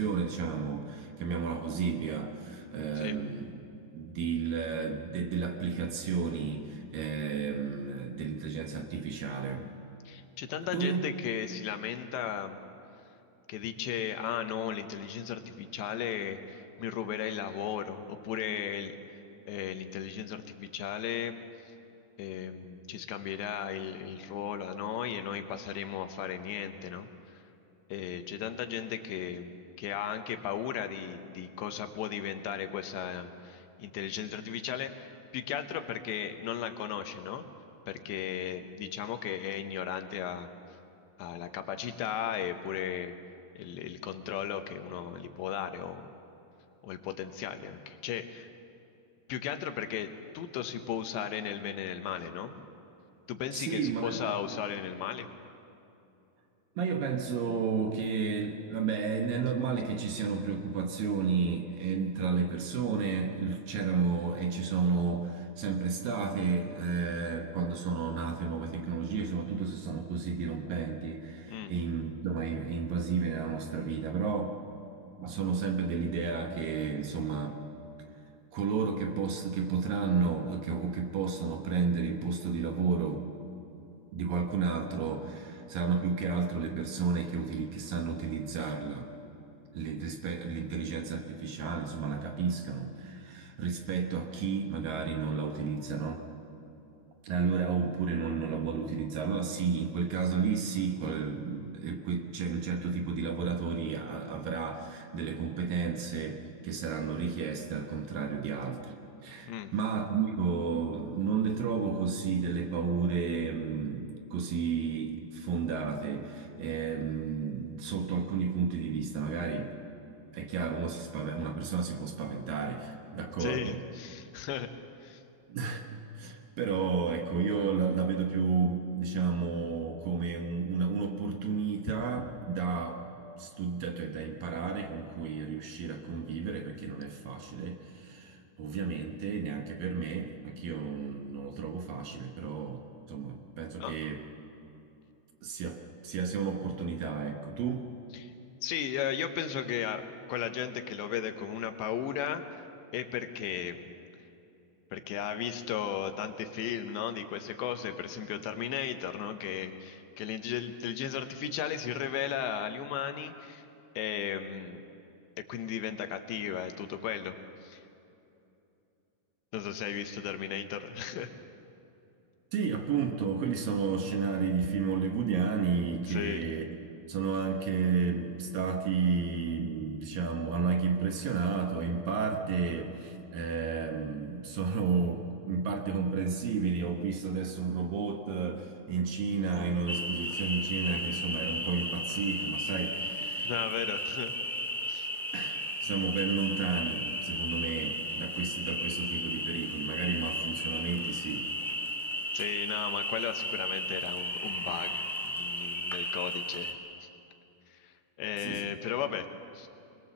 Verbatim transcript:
diciamo, chiamiamola così, via, Sì. ehm, di- de- delle applicazioni ehm, dell'intelligenza artificiale. C'è tanta gente Tu? che si lamenta, che dice, ah no, l'intelligenza artificiale mi ruberà il lavoro, oppure il- eh, l'intelligenza artificiale ehm, ci scambierà il, il ruolo a noi e noi passeremo a fare niente, no? Eh, c'è tanta gente che, che ha anche paura di, di cosa può diventare questa intelligenza artificiale, più che altro perché non la conosce, no? Perché diciamo che è ignorante a- alla capacità e pure il, il controllo che uno gli può dare o, o il potenziale anche. Cioè, più che altro perché tutto si può usare nel bene e nel male, no? Tu pensi che Sì, si possa ma usare nel male? Ma io penso che, vabbè, è normale che ci siano preoccupazioni eh, tra le persone, c'erano e ci sono sempre state eh, quando sono nate nuove tecnologie, soprattutto se sono così dirompenti Mm, e in- insomma, in- invasive nella nostra vita, però sono sempre dell'idea che, insomma, coloro che, poss- che potranno o che, o che possono prendere il posto di lavoro di qualcun altro saranno più che altro le persone che, utili- che sanno utilizzarla, le- rispe- l'intelligenza artificiale, insomma, la capiscano, rispetto a chi magari non la utilizza, no? E allora, oppure non, non la vuole utilizzare. Allora sì, in quel caso lì sì, quel- eh, que- c'è un certo tipo di lavoratori a- avrà delle competenze che saranno richieste al contrario di altri. mm. Ma ti dico, non le trovo così delle paure mh, così fondate ehm, sotto alcuni punti di vista. Magari è chiaro, uno si spaven- una persona si può spaventare, Sì. d'accordo? Però ecco, io la, la vedo più, diciamo, come un- una- un'opportunità da, studi- cioè da imparare con cui riuscire a convivere, perché non è facile, ovviamente, neanche per me, anch'io non, non lo trovo facile, però insomma, penso No, che sia, sia, sia un'opportunità, ecco. Tu? sì, eh, io penso che a quella gente che lo vede come una paura è perché, perché ha visto tanti film, no, di queste cose, per esempio Terminator, no, che, che l'intelligenza artificiale si rivela agli umani e, mm, e quindi diventa cattiva e tutto quello. Non so se hai visto Terminator. Sì, appunto, quelli sono scenari di film hollywoodiani Sì, che sono anche stati, diciamo, hanno anche impressionato e in parte ehm, sono in parte comprensibili. Ho visto adesso un robot in Cina, in un'esposizione in Cina che insomma era un po' impazzito, ma sai, no, vero. siamo ben lontani, secondo me, da questi- da questo tipo di pericoli, magari malfunzionamenti sì. Sì, no, ma quello sicuramente era un, un bug in- nel codice. Sì, Eh, sì. però vabbè.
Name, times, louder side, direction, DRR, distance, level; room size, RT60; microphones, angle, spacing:
voice 1, 0.0-3.6 3.9-9.7 10.7-11.0 53.5-54.2 56.8-74.6 75.2-77.6 78.5-83.2 84.1-89.1 89.7-96.2 97.2-108.9 109.2-119.7 120.3-123.8 125.5-125.9 126.2-133.0 133.4-142.8 143.1-144.2 145.4-147.9 172.5-176.7 177.1-193.5 195.3-201.5 208.4-208.7, right 5 dB, 65° right, 4 dB, 2.5 m, -32 dB
voice 2, 10.1-12.6 13.5-19.0 19.5-21.4 22.2-27.1 27.9-29.5 29.8-35.1 35.3-37.4 37.9-40.5 41.2-43.1 43.6-46.1 46.8-48.5 49.3-52.5 53.3-55.3 71.5-71.7 109.5-109.7 123.4-124.7 125.0-125.2 131.9-132.0 143.8-144.0 148.1-148.3 148.6-152.6 152.9-153.9 154.9-163.7 164.0-164.8 165.5-167.3 167.6-167.8 169.5-171.3 176.1-176.4 193.4-194.3 194.9-195.1 202.3-206.8 207.0-207.1 207.7-209.3 209.5-209.7, left 9 dB, 90° left, 7 dB, 3.3 m, -36 dB
sound 1, 189.9-206.7, equal, ahead, 0.6 m, -34 dB
26.0 x 20.5 x 7.1 m, 2.8 s
omnidirectional pair, 4.9 m